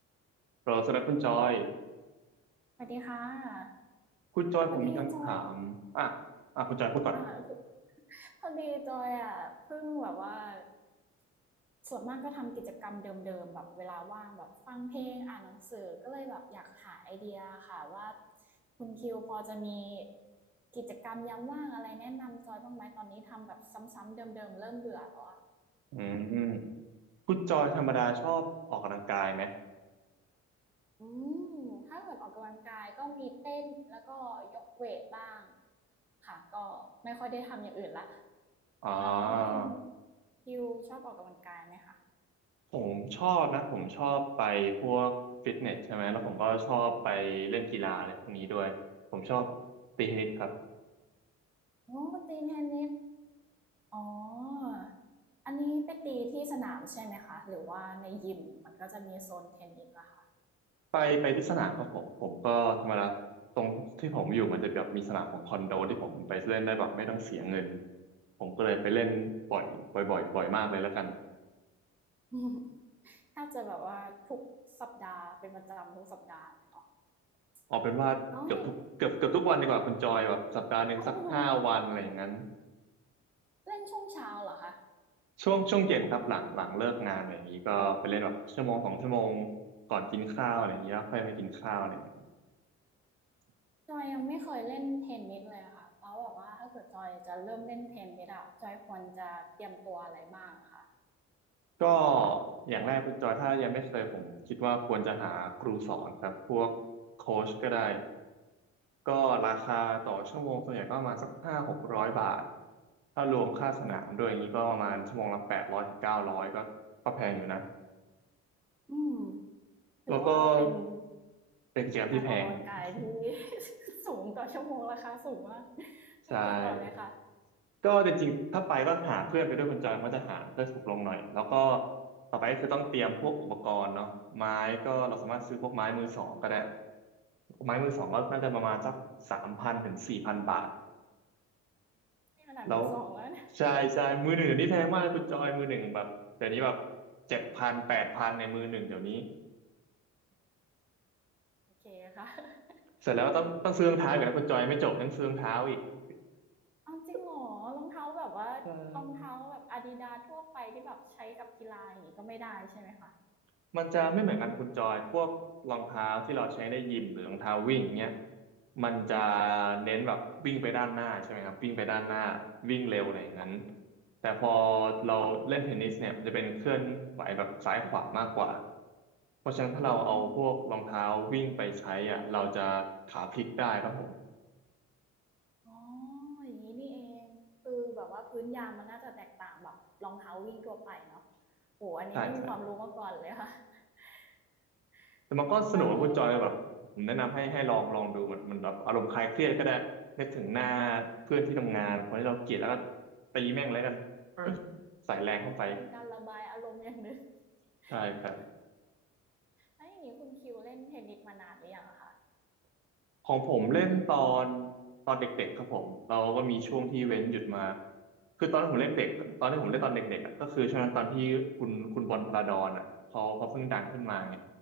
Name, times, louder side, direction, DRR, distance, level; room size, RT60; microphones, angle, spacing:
voice 1, 0.7-1.7 4.3-6.1 6.6-7.1 25.9-26.6 27.3-28.4 28.7-29.5 38.8-39.7 42.7-45.1 45.4-48.7 49.1-49.5 50.0-50.5 60.9-63.1 63.6-67.8 68.4-71.1 77.7-78.2 79.0-81.0 81.3-82.4 85.4-89.5 89.9-92.1 101.8-106.7 107.3-108.0 109.1-112.4 113.2-116.6 117.1-117.6 120.1-120.7 121.8-122.5 126.3-126.9 127.8-131.8 132.4-136.7 137.6-138.9 139.3-140.7 142.7-142.9 143.6-146.1 146.4-146.7 147.3-149.2 153.0-155.8 158.7-159.0 163.7-165.3 165.6-168.1 168.8-173.6 174.2-178.6 179.5-184.1 192.1-192.3 195.3-196.5 197.0-199.8 200.2-202.8 203.3-204.0 204.4-204.6 205.1-205.8 207.9-208.3 213.2-214.7 215.1-217.7 218.4-222.8 223.1-224.4, right 7 dB, 85° right, 7 dB, 0.5 m, -31 dB
voice 2, 2.8-3.7 4.7-5.5 7.1-7.5 8.1-10.7 11.8-18.2 18.8-20.1 20.7-25.4 31.0-35.5 36.2-38.2 39.0-39.8 40.5-42.0 51.9-52.9 53.9-54.9 55.4-60.2 72.3-72.7 73.0-74.5 74.8-76.9 78.3-78.7 81.0-81.6 83.7-84.8 93.9-100.9 113.8-114.0 118.9-119.4 120.1-121.0 122.1-127.2 142.4-143.5 147.3-147.9 148.2-148.3 151.8-152.6 156.9-158.7 158.9-163.1 179.8-180.3 185.6-189.8 190.0-191.2 191.8-194.4 194.9-195.2 195.7-196.3 205.1-207.2 207.8-208.0 209.8-212.1, right 2 dB, 5° right, 5 dB, 0.3 m, -42 dB
5.0 x 2.6 x 2.8 m, 1.1 s
cardioid pair, 90°, 30 cm